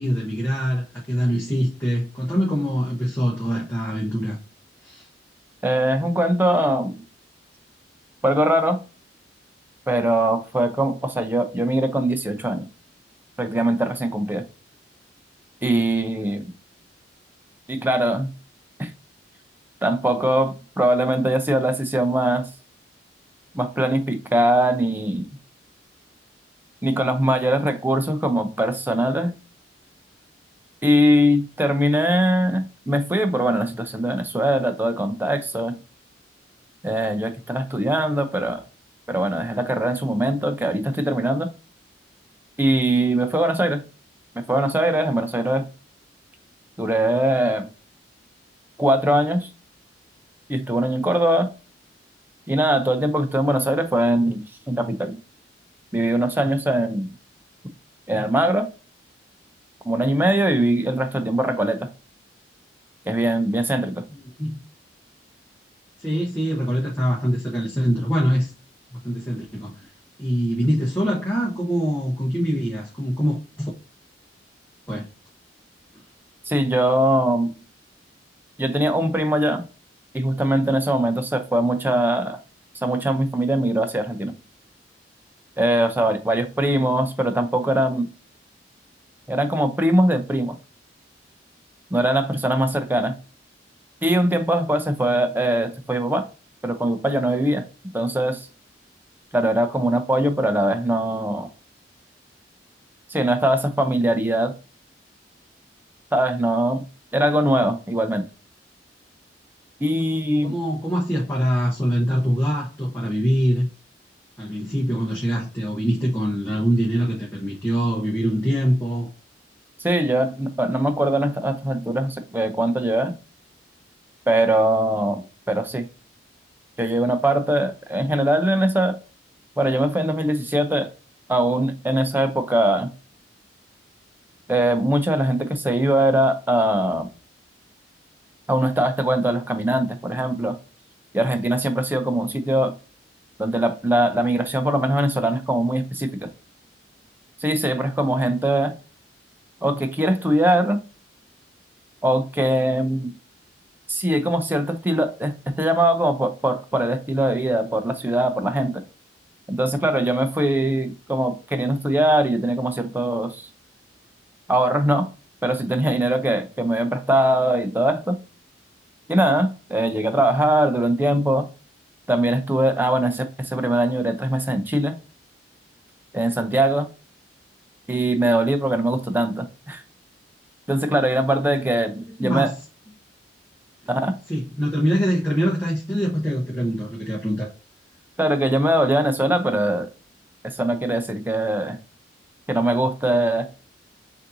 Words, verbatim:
de emigrar? ¿A qué edad lo hiciste? Contame cómo empezó toda esta aventura. Eh, es un cuento, fue algo raro, pero fue como, o sea, yo, yo migré con dieciocho años, prácticamente recién cumplida. Y, y claro, tampoco probablemente haya sido la decisión más, más planificada ni, ni con los mayores recursos como personales. Y terminé, me fui por, bueno, la situación de Venezuela, todo el contexto. Eh, yo aquí estaba estudiando, pero, pero bueno, dejé la carrera en su momento, que ahorita estoy terminando. Y me fui a Buenos Aires. Me fui a Buenos Aires, en Buenos Aires duré cuatro años y estuve un año en Córdoba. Y nada, todo el tiempo que estuve en Buenos Aires fue en, en Capital. Viví unos años en, en Almagro, como un año y medio, y viví el resto del tiempo en Recoleta, que es bien, bien céntrico. Sí, sí, Recoleta está bastante cerca del centro. Bueno, es bastante céntrico. ¿Y viniste solo acá? ¿Cómo, con quién vivías? ¿Cómo, cómo fue? Sí, yo, yo tenía un primo allá, y justamente en ese momento se fue mucha, o sea, mucha de mi familia emigró hacia Argentina. Eh, o sea, vari- varios primos, pero tampoco eran, eran como primos de primos, no eran las personas más cercanas. Y un tiempo después se fue, eh, se fue mi papá, pero con mi papá yo no vivía. Entonces, claro, era como un apoyo, pero a la vez no, sí, no estaba esa familiaridad, ¿sabes? No, era algo nuevo igualmente. Y ¿Cómo, cómo hacías para solventar tus gastos, para vivir al principio cuando llegaste? ¿O viniste con algún dinero que te permitió vivir un tiempo? sí, yo no, no me acuerdo en esta- a estas alturas hace- eh, cuánto llevé, pero, pero sí, yo llevé una parte, en general en esa, bueno, yo me fui en dos mil diecisiete, aún en esa época, eh, mucha de la gente que se iba era a aún no estaba este cuento de los caminantes, por ejemplo. Y Argentina siempre ha sido como un sitio donde la, la, la migración, por lo menos venezolana, es como muy específica. Sí, siempre es como gente o que quiere estudiar o que mm, sí hay como cierto estilo, es- está llamado como por, por, por el estilo de vida, por la ciudad, por la gente. Entonces, claro, yo me fui como queriendo estudiar y yo tenía como ciertos ahorros, ¿no? Pero sí tenía dinero que, que me habían prestado y todo esto. Y nada, eh, llegué a trabajar, duró un tiempo. También estuve, ah, bueno, ese, ese primer año duré tres meses en Chile, en Santiago, y me dolí porque no me gustó tanto. Entonces, claro, hay una parte de que yo me... Más, Ajá. sí, no, terminá, que, terminá lo que estás diciendo y después te, te pregunto lo que te iba a preguntar. Claro que yo me devolví a Venezuela, pero eso no quiere decir que, que no me guste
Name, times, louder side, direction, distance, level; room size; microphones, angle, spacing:
voice 1, 0.0-4.4 4.8-5.1 64.1-64.6 66.0-68.5 68.9-69.8 70.2-73.7 74.9-75.0 110.4-113.7 114.4-119.1 182.2-182.6 184.3-187.5, equal, 10° left, 1.0 m, -24 dB
voice 2, 5.6-7.0 8.2-8.8 9.9-12.7 13.4-14.4 15.6-16.4 17.7-18.3 18.8-18.9 19.8-22.5 23.5-25.3 26.8-29.3 30.8-35.8 36.8-38.6 39.1-41.5 42.6-43.8 44.4-45.6 46.8-47.7 48.8-49.5 50.5-51.5 52.5-55.2 55.9-57.1 58.1-58.7 59.9-61.9 63.1-64.0 76.5-77.6 78.6-79.6 80.1-82.4 82.8-84.3 85.6-88.1 89.3-90.6 91.9-93.1 94.0-96.3 96.6-97.6 97.9-98.5 99.3-101.5 103.1-104.5 106.1-106.8 107.1-108.3 109.8-110.5 119.8-123.1 124.3-125.2 125.5-125.9 126.8-129.0 129.6-130.9 131.3-132.9 134.5-137.1 138.5-140.6 141.1-142.7 143.4-146.3 147.4-148.7 149.6-150.8 152.0-153.1 153.9-158.8 159.5-163.5 164.5-165.1 165.4-168.2 169.1-171.5 172.1-174.9 176.1-176.9 177.9-179.8 180.7-182.5 183.9-184.1 188.2-189.9 190.4-191.8 192.5-193.5, right 1 dB, 10° right, 0.6 m, -21 dB
6.3 x 2.7 x 2.6 m
head